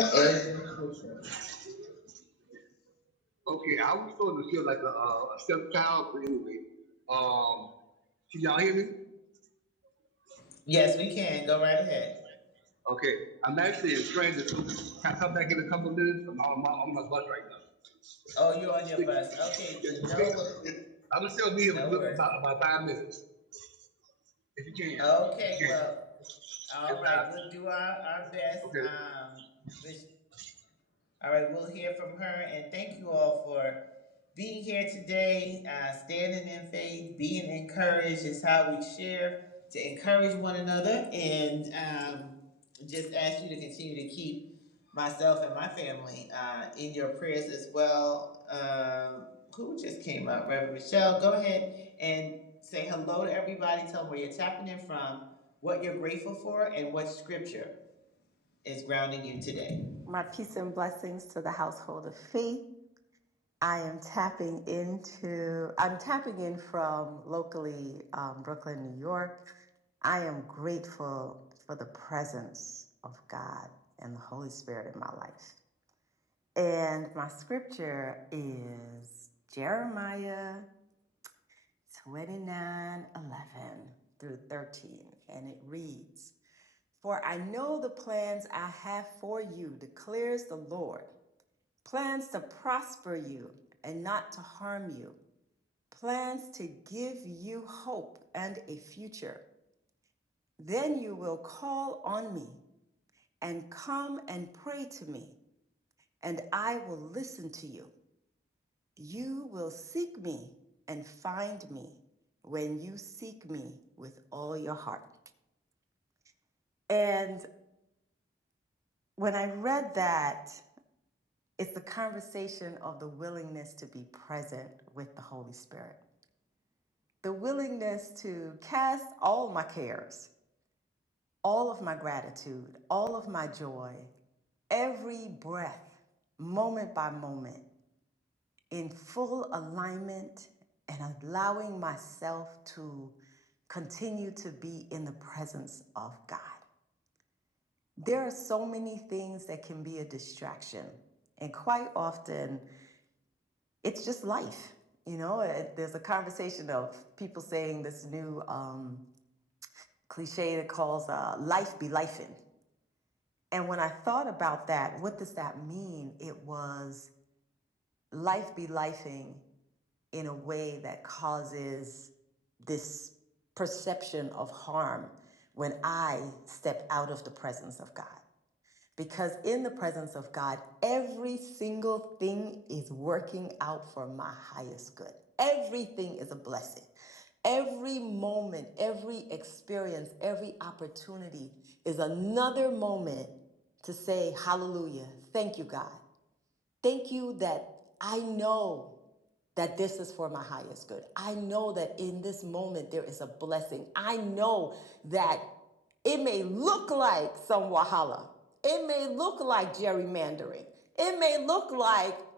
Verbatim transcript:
Okay, I was starting to feel like a, uh, a stepchild, but anyway. Um, can y'all hear me? Yes, we can. Go right ahead. Okay, I'm actually a stranger. So can I come back in a couple of minutes? I'm on my, on my bus right now. Oh, you're on your bus. Okay. No, I'm gonna still be here no for about, about five minutes. If you can. Okay, you can. Well, all if right, not, we'll do our, our best. Okay. Um, which, all right, we'll hear from her, and thank you all for being here today. Uh, standing in faith, being encouraged is how we share to encourage one another, and um, just ask you to continue to keep myself and my family uh, in your prayers as well. Um, who just came up? Reverend Michelle, go ahead and say hello to everybody. Tell them where you're tapping in from, what you're grateful for, and what scripture is grounding you today. My peace and blessings to the household of faith. I am tapping into, I'm tapping in from locally um, Brooklyn, New York. I am grateful for the presence of God and the Holy Spirit in my life. And my scripture is Jeremiah twenty-nine eleven through thirteen, and it reads, "For I know the plans I have for you, declares the Lord, plans to prosper you and not to harm you, plans to give you hope and a future. Then you will call on me and come and pray to me, and I will listen to you. You will seek me and find me when you seek me with all your heart." And when I read that, it's the conversation of the willingness to be present with the Holy Spirit. The willingness to cast all my cares, all of my gratitude, all of my joy, every breath, moment by moment, in full alignment and allowing myself to continue to be in the presence of God. There are so many things that can be a distraction, and quite often it's just life. You know, there's a conversation of people saying this new um, cliche that calls uh, life be lifing. And when I thought about that, what does that mean? It was life be lifing in a way that causes this perception of harm when I step out of the presence of God. Because in the presence of God, every single thing is working out for my highest good. Everything is a blessing. Every moment, every experience, every opportunity is another moment to say, hallelujah, thank you, God. Thank you that I know that this is for my highest good. I know that in this moment there is a blessing. I know that it may look like some wahala. It may look like gerrymandering. It may look like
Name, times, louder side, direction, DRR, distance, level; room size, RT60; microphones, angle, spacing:
voice 1, 0.0-1.4 10.7-12.1 18.4-20.7 21.7-22.2 25.0-25.9 26.7-29.3 29.8-30.0 31.2-33.7 34.4-39.3 39.7-42.3 42.8-44.3 44.9-49.2 49.6-51.6 52.0-52.3 52.7-55.2 55.6-57.7 58.6-59.9, left 2 dB, 55° left, 4 dB, 1.3 m, -31 dB
voice 2, 1.2-2.0 2.5-2.6 3.5-6.6 7.1-7.7 8.3-8.9 10.3-10.4 12.8-17.6 18.0-18.4 19.0-19.1 19.4-20.3 21.1-23.1 23.5-23.7 24.6-25.0 25.6-25.8 26.3-27.5 28.7-28.9 29.6-29.9 30.4-30.5, right 4 dB, 70° right, 10 dB, 0.8 m, -31 dB
voice 3, 60.1-62.6 63.6-69.5 70.0-71.3 71.7-73.7 74.0-75.5 76.6-79.1 79.5-80.7 81.9-83.9 84.2-85.0 85.3-86.0 87.0-91.0 91.9-93.5 93.8-95.1 96.0-98.0 98.3-99.4 100.6-102.5 103.4-105.3 106.2-107.9 109.0-110.5 110.9-111.9 112.5-115.0 116.9-117.4 119.2-120.6 121.6-124.7 124.9-125.9 127.2-130.1 131.4-134.1 134.7-135.8 136.4-137.6 138.7-140.5 140.9-143.1 143.7-146.6 148.0-150.9 151.4-152.9 153.8-154.7 155.1-159.0 159.7-159.8 160.1-162.4 163.5-167.0 168.1-169.4 170.1-171.9 172.7-173.1 173.6-175.1 175.6-178.2 179.0-185.1 185.4-191.5 191.9-193.3 193.8-196.0 196.8-197.6 198.0-198.8 199.6-205.4 206.0-208.3 208.6-210.7 211.0-212.2, right 2 dB, 15° right, 9 dB, 0.5 m, -35 dB
13.5 x 9.5 x 2.9 m, 0.89 s
head